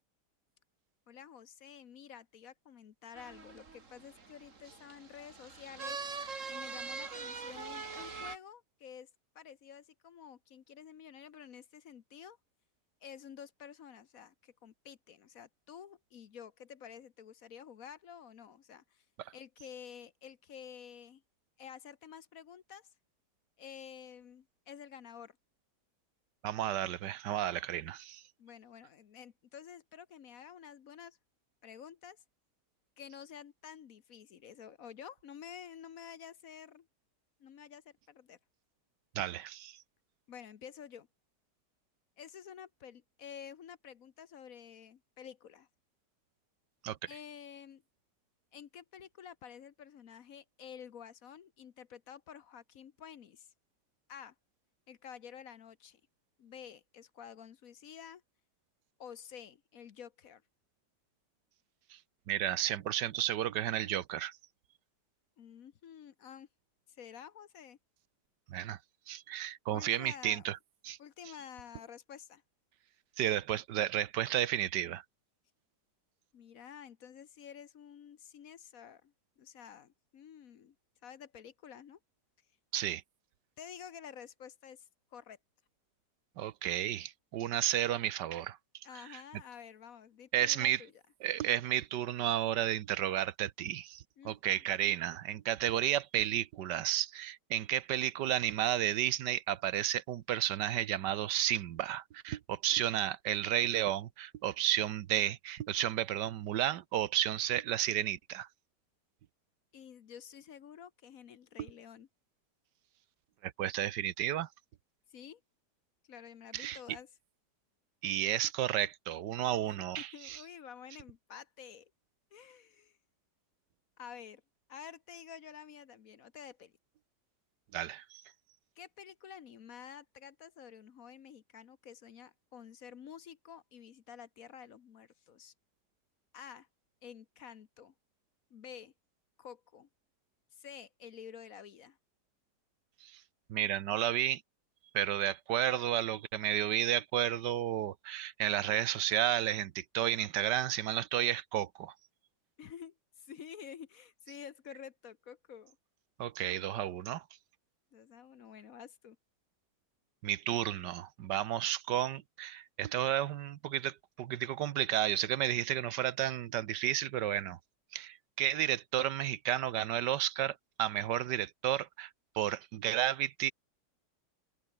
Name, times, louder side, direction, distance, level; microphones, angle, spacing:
voice 1, 1.1-6.0 6.5-9.1 9.3-12.4 13.0-19.0 19.3-21.2 21.6-22.9 23.6-25.4 28.4-31.2 31.6-32.2 33.0-36.9 37.4-38.4 40.3-41.1 42.2-45.7 47.1-47.8 48.5-53.5 54.1-54.3 54.9-56.0 56.4-58.2 59.0-60.4 65.4-66.5 66.9-67.8 69.7-70.5 71.0-72.4 76.3-80.7 81.0-82.0 83.6-85.4 88.8-90.9 94.2-94.6 109.7-112.1 115.1-115.4 116.1-117.1 119.6-119.7 120.1-121.9 122.3-122.9 124.0-124.4 124.7-126.7 128.8-135.5 136.3-136.7 137.0-137.9 138.5-138.9 139.4-139.9 140.5-142.0 152.6-155.8 157.9-159.2, left 8 dB, 60° left, 1.3 m, -50 dB
sound 1, 3.1-8.4, right 4 dB, 50° right, 2.5 m, -43 dB
voice 2, 26.4-28.2 39.1-39.8 46.8-47.0 61.9-62.0 62.3-64.3 68.5-68.8 69.1-70.6 70.8-71.0 73.2-75.0 82.7-83.0 86.4-88.6 89.1-89.2 90.3-90.8 91.2-108.5 113.4-114.5 116.5-116.8 118.0-120.4 127.7-128.2 143.0-143.2 143.5-144.4 144.9-151.9 156.2-157.2 160.2-167.6 167.9-172.1 172.3-173.5, right 12 dB, 85° right, 1.5 m, -32 dB
omnidirectional pair, 1.8 m